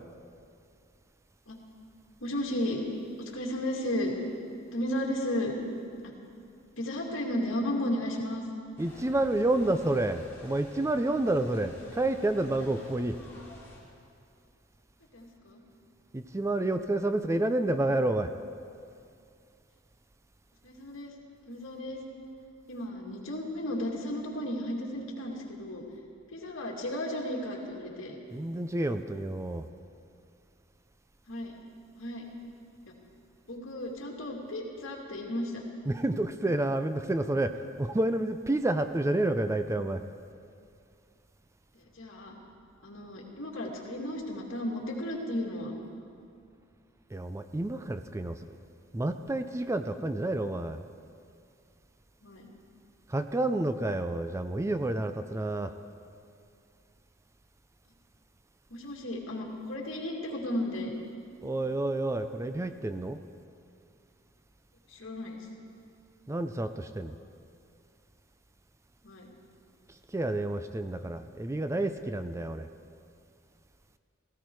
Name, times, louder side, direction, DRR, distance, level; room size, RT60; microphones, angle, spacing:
voice 1, 2.2-2.8 3.2-4.1 4.7-5.5 6.8-8.4 15.1-15.6 20.6-21.1 21.5-22.0 22.7-25.8 26.3-28.2 31.3-31.5 32.0-32.2 33.5-35.6 42.0-42.3 42.8-45.7 52.2-52.5 58.7-60.9 64.9-65.5 69.0-69.3, left 1 dB, 70° left, -1 dB, 2.4 m, -34 dB
sound 1, 8.8-13.8, equal, 10° left, 3.1 m, -50 dB
voice 2, 8.8-13.2 16.1-18.3 28.3-29.7 35.8-40.0 47.1-48.4 48.9-50.8 53.1-55.7 61.4-63.2 66.3-67.2 70.1-72.7, right 2 dB, 15° right, 9 dB, 0.4 m, -29 dB
17.0 x 15.5 x 4.7 m, 2.4 s
head